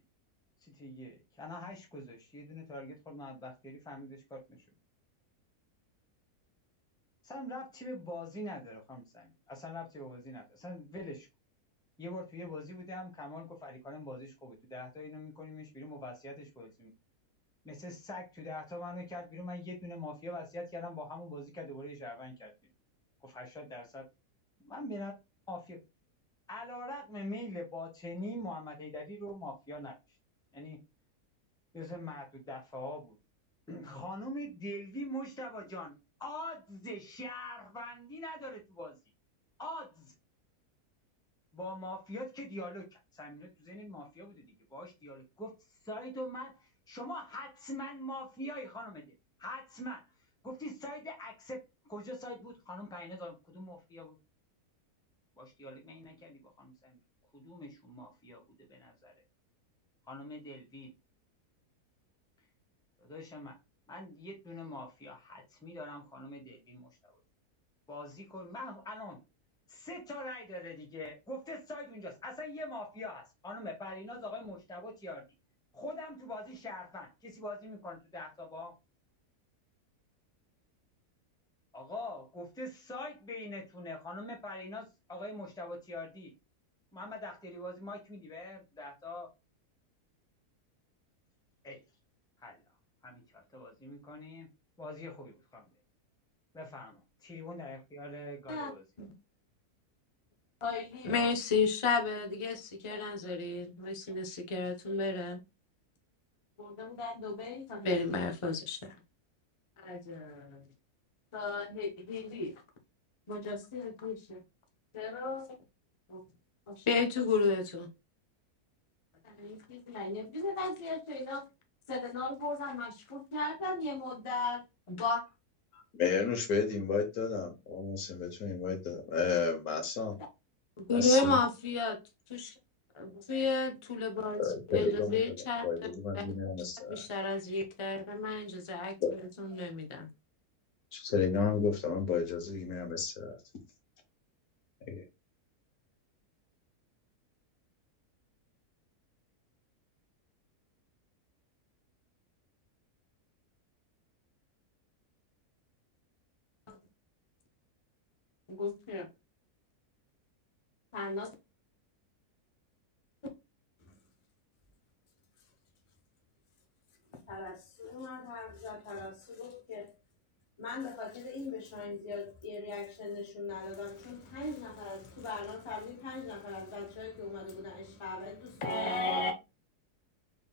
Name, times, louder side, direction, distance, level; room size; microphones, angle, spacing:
voice 1, 0.6-4.6 7.2-11.3 12.0-16.9 17.6-22.5 23.2-24.1 24.6-25.1 25.5-25.8 26.5-29.9 30.5-30.8 31.7-33.2 33.7-39.0 39.6-40.1 41.5-45.6 45.8-49.1 49.4-50.1 50.4-54.2 55.4-57.0 57.3-59.1 60.1-60.9 63.0-63.6 63.9-67.2 67.9-69.2 69.7-75.2 75.7-78.7 81.7-86.3 86.9-89.3 91.6-91.8 92.4-92.6 93.0-94.5 94.8-95.7 96.5-98.8, left 1 dB, 5° left, 0.7 m, -44 dB
voice 2, 100.6-105.4 106.6-108.9 109.8-110.7 111.3-112.5 113.3-114.4 114.9-115.5 116.1-116.2 116.7-117.9 119.2-121.4 121.9-124.6 124.9-125.2 130.8-132.0 132.3-132.5 133.0-135.7 136.1-136.4 136.9-140.1 156.7-156.8 158.5-159.1 160.9-161.3 167.3-169.8 170.6-179.3, left 3 dB, 45° left, 0.4 m, -34 dB
voice 3, 125.7-130.1 130.9-131.3 134.4-135.4 135.6-137.0 139.0-139.1 140.9-143.4 144.9-145.0, left 5 dB, 70° left, 1.4 m, -32 dB
3.9 x 3.6 x 2.3 m
omnidirectional pair, 1.6 m